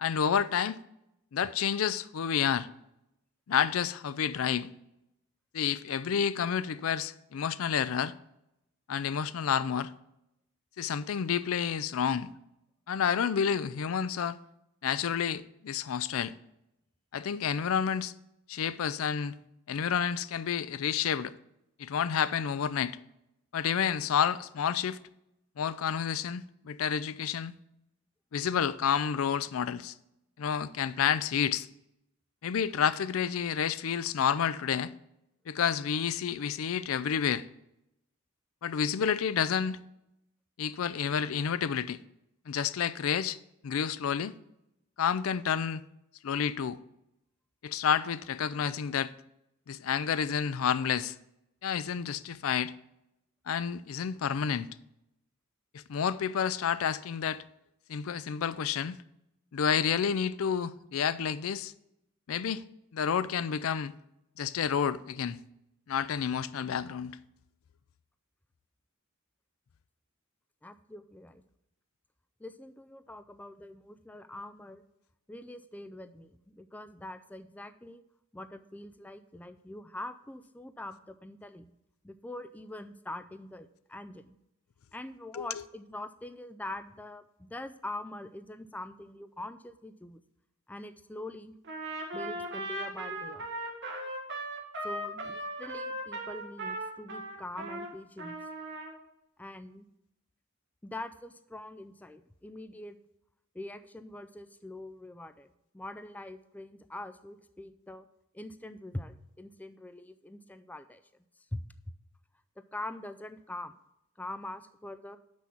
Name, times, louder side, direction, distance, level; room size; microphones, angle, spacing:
voice 1, 0.0-0.8 1.3-2.7 3.5-4.7 5.5-8.1 8.9-9.9 10.8-12.3 12.9-14.4 14.8-16.3 17.1-18.1 18.5-19.4 19.7-21.3 21.8-23.0 23.5-25.0 25.6-27.5 28.3-29.9 30.4-31.7 32.4-34.9 35.5-37.4 38.6-39.8 40.6-42.0 42.5-43.4 43.6-44.3 45.0-45.8 46.2-46.8 47.6-49.1 49.7-51.1 51.6-52.7 53.5-54.7 55.7-57.4 57.9-59.0 59.5-61.7 62.3-62.6 62.9-63.9 64.4-65.4 65.9-67.2 85.3-85.5, left 7 dB, 75° left, 0.4 m, -29 dB
voice 2, 70.6-71.4 72.4-74.8 75.3-78.0 78.3-81.7 82.0-84.4 84.9-90.2 90.7-91.6 92.1-93.5 94.8-98.4 99.4-99.8 100.8-103.0 103.5-108.1 108.3-111.0 111.5-111.6 112.7-113.8 114.2-115.2, left 1 dB, 5° left, 0.3 m, -43 dB
Trumpet, 91.6-97.9 98.2-98.9, right 1 dB, 55° right, 1.6 m, -38 dB
6.2 x 5.8 x 6.9 m
head